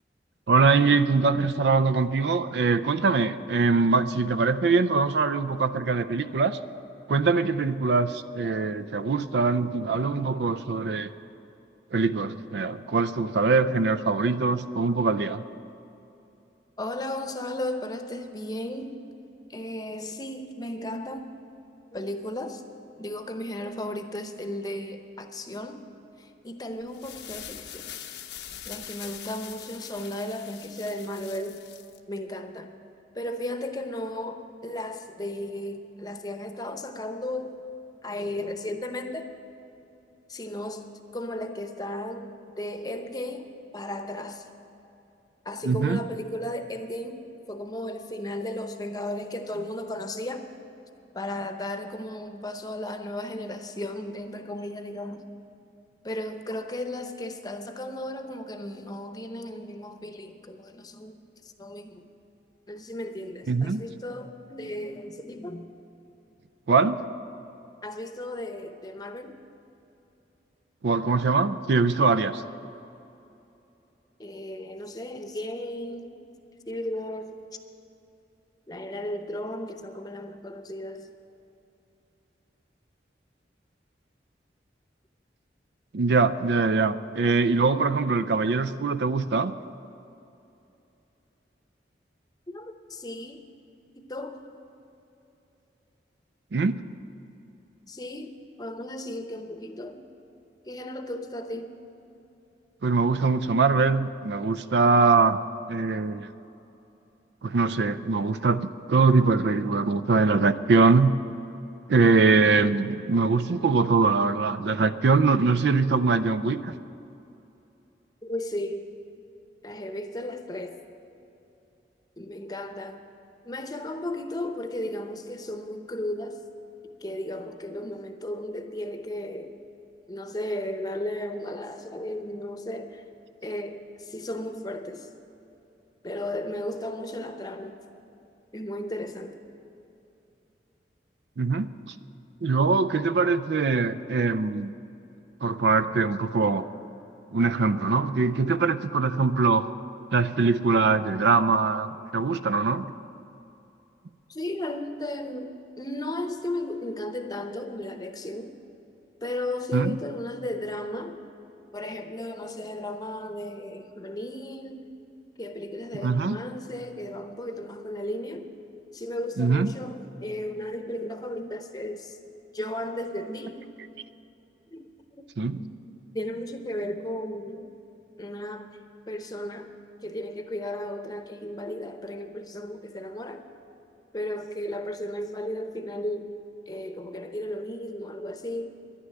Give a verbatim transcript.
Hola Ingrid, un placer estar hablando contigo. Eh, cuéntame, em, va- si te parece bien, podemos hablar un poco acerca de películas. Cuéntame qué películas eh, te gustan. Habla un poco sobre películas en general. ¿Cuáles te gusta ver? ¿Géneros favoritos? Todo un poco al día. Hola Gonzalo, espero estés bien. Eh, sí, me encantan películas. Digo que mi género favorito es el de acción y tal vez un poquito de ficción. Las que me gustan mucho son las de la franquicia de Marvel, me encantan. Pero fíjate que no las de las que han estado sacando eh, recientemente, sino como las que están de Endgame para atrás. Así como la Ujú. película de Endgame fue como el final de los Vengadores que todo el mundo conocía, para dar como un paso a la nueva generación, entre comillas, digamos. Pero creo que las que están sacando ahora como que no tienen el mismo feeling, como que no son lo mismo. No sé si me entiendes. ¿Has Ujú. visto de ese tipo? ¿Cuál? ¿Has visto de, de Marvel? ¿Cuál- ¿Cómo se llama? Sí, he visto varias. Eh, no sé, Endgame, Civil War, La Era de Tron, que son como las más conocidas. Ya, ya, ya. ya. Eh, y luego, por ejemplo, ¿El Caballero Oscuro te gusta? Sí, ¿y tú? ¿Mm? Sí, podemos decir que un poquito. ¿Qué género te gusta a ti? Pues me gusta mucho Marvel, me gusta eh, pues no sé, me gusta t- todo tipo de películas, me gusta de las de acción, eh, me gusta un poco todo, la verdad. Las de acción, no, no sé si has visto alguna de John Wick. Uy, sí, las he visto las tres. Me encantan. Me choca un poquito porque digamos que son muy crudas y que digamos que en los momentos donde tiene que, no sé, darle un balazo a alguien, no sé, eh, sí son muy fuertes. Pero me gusta mucho la trama. Es muy interesante. Ujú. Y luego, ¿qué te parece, em, por ponerte un poco un ejemplo, ¿no? ¿Qué, qué te parece, por ejemplo, las películas de drama? ¿Te gustan o no? Sí, realmente mm, no es que me, me encanten tanto como las de acción, pero sí he visto ¿Mm? algunas de drama. Por ejemplo, no sé, drama de juvenil, que películas de Ujú, romance, que van un poquito más con la línea. Sí me gusta ujú. mucho. Eh, una de mis películas favoritas es Yo antes de ti. Sí. Tiene mucho que ver con una persona que tiene que cuidar a otra que es inválida, pero en el proceso como que se enamora, pero que la persona inválida al final eh, como que no quiere lo mismo, algo así.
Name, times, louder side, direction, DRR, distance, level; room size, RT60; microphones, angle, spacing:
voice 1, 0.5-6.6 7.1-11.1 11.9-15.4 45.6-46.0 63.5-63.8 66.7-67.0 70.8-72.4 85.9-89.5 96.5-96.8 102.8-105.4 105.7-106.3 107.4-111.2 111.9-116.7 141.4-141.7 142.4-144.7 145.4-146.7 147.3-149.7 150.1-152.9 159.7-160.0 166.0-166.4 169.4-169.7 175.4-175.6, right 4 dB, 75° right, 14 dB, 0.4 m, -22 dB
voice 2, 16.8-19.1 19.5-21.2 21.9-22.6 23.0-25.9 26.2-27.9 28.6-31.6 32.1-32.7 33.1-37.6 38.0-39.3 40.3-43.5 43.7-44.5 45.4-47.2 47.5-50.5 51.1-55.3 56.0-62.0 62.7-65.7 67.8-69.3 74.2-76.2 76.7-77.6 78.7-81.1 92.5-93.4 94.0-94.4 97.9-100.0 100.7-101.8 118.2-118.9 119.6-120.8 122.2-123.0 123.4-126.4 127.0-129.6 130.1-133.0 133.4-135.1 136.0-137.8 138.5-139.4 154.3-158.6 159.2-161.2 161.7-164.8 165.4-168.5 168.9-172.2 172.5-173.7 174.7-174.9 175.6-175.7 176.1-177.8 178.2-179.7 180.0-183.4 184.1-186.4 186.7-188.7, left 1 dB, 20° left, 7 dB, 0.8 m, -35 dB
sound 1, 26.8-32.0, left 10 dB, 75° left, 0.8 m, -42 dB
11.0 x 9.9 x 9.7 m, 2.8 s
head